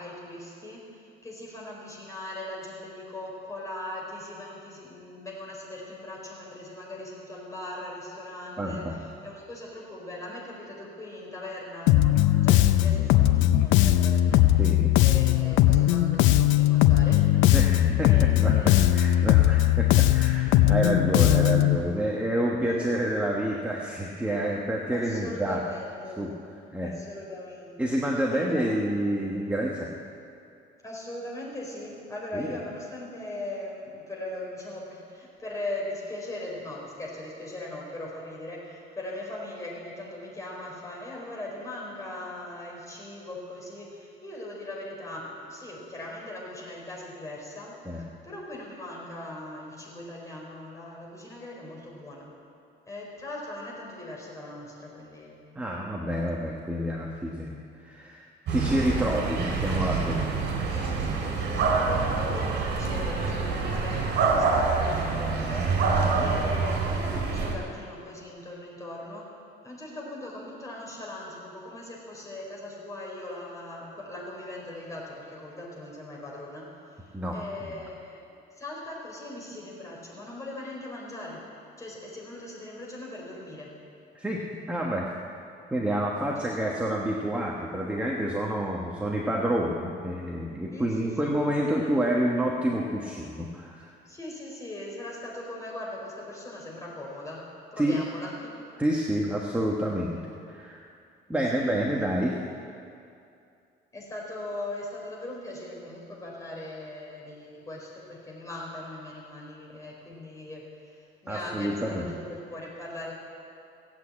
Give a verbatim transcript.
ai turisti che si fanno avvicinare, la gente li coccola, ti si, fa- ti si- vengono a sederti in braccio mentre si magari seduto al bar, al ristorante, è una cosa troppo bella. A me è capitato qui in taverna, abbiamo mangiato in inglese, Sì. e questo è un altro da Hai ragione, hai ragione. È, è un piacere della vita, sì, che- perché rinunciare su. Assolutamente, Eh. E si assolutamente. mangia bene in Grecia? Assolutamente sì. Allora io Sì. nonostante per, diciamo, per dispiacere, no scherzo, dispiacere no, però fammi dire, per la mia famiglia che ogni tanto mi chiama e fa e allora ti manca il cibo così, io devo dire la verità, sì, chiaramente la cucina di casa è diversa, Eh. però qui non mi manca il cibo italiano, la, la cucina greca è molto buona. E tra l'altro non è tanto diversa dalla nostra, quindi Ah, vabbè, vabbè, quindi alla fine ti ci ritrovi, mettiamola così. sì, effettivamente ci sta quel gigantino così intorno intorno. A un certo punto con tutta la nonchalance, proprio come se fosse casa sua e io la, la convivente del gatto, perché col gatto non sei mai padrona, No. e salta così e mi si siede in braccio, ma non voleva neanche mangiare, cioè si si è venuto a sedere in braccio a me per dormire. Sì, vabbè. Quindi alla faccia che sono abituati, praticamente sono, sono i padroni. E, e Sì, quindi sì, in quel sì. momento tu eri un ottimo cuscino. Sì, sì, sì, sarà stato come, guarda, questa persona sembra comoda, Sì, proviamola. sì, sì, assolutamente. Bene, bene, dai. È stato, è stato davvero un piacere comunque parlare di questo perché mi mancano i miei animali e quindi mi ha, mi ha riscaldato un Assolutamente. po' il cuore parlare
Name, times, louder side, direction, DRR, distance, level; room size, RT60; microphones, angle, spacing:
voice 1, 0.0-14.6 15.0-17.8 18.1-19.3 22.6-22.9 24.9-26.2 26.8-27.9 28.3-28.9 30.8-47.8 48.2-52.3 52.9-55.4 60.4-69.3 69.6-78.3 78.5-81.4 81.8-83.7 90.7-91.9 94.1-98.5 101.5-101.7 103.9-113.1, left 1 dB, 15° left, -3 dB, 4.5 m, -40 dB
voice 2, 8.6-9.0 14.6-14.9 17.5-25.6 26.2-26.3 26.7-26.9 27.8-29.9 32.3-32.5 47.8-48.0 55.5-58.2 58.5-60.3 66.0-66.3 77.1-77.7 84.1-85.1 85.7-93.9 97.8-98.0 98.8-100.2 100.5-100.8 101.3-102.4 111.3-112.1, right 1 dB, 5° right, -2 dB, 1.2 m, -28 dB
Bass guitar, 11.9-21.8, left 14 dB, 85° left, 0.6 m, -20 dB
sound 1, 58.5-67.6, right 4 dB, 65° right, 3.2 m, -26 dB
16.5 x 8.3 x 8.5 m, 2.5 s
cardioid pair, 130°, 19 cm